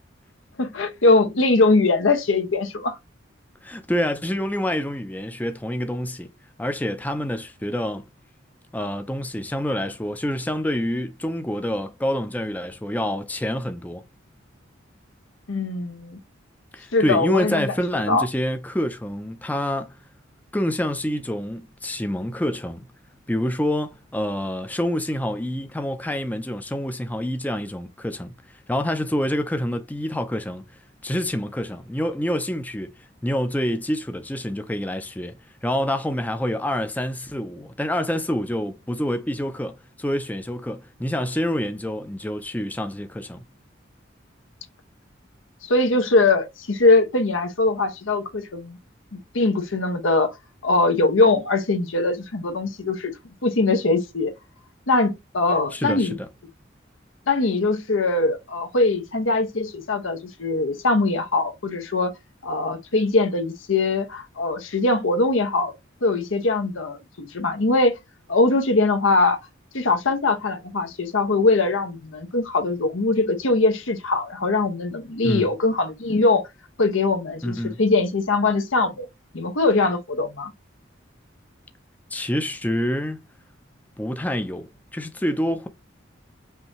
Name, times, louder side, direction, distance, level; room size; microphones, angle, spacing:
voice 1, 0.6-3.0 15.5-16.2 16.9-17.7 17.9-18.3 45.6-48.8 49.1-50.3 50.6-53.1 53.4-54.3 54.9-56.2 57.3-62.1 62.4-65.7 66.0-68.0 68.3-69.4 69.7-76.4 76.8-79.1 79.3-80.5, left 3 dB, 85° left, 1.0 m, -21 dB
voice 2, 3.6-6.3 6.6-8.0 8.7-14.1 16.7-20.0 20.5-22.9 23.3-30.6 31.0-32.9 33.2-43.4 55.7-56.3 75.2-75.5 77.4-77.8 82.1-83.2 84.0-85.7, equal, 10° left, 0.5 m, -27 dB
5.5 x 2.7 x 3.0 m
head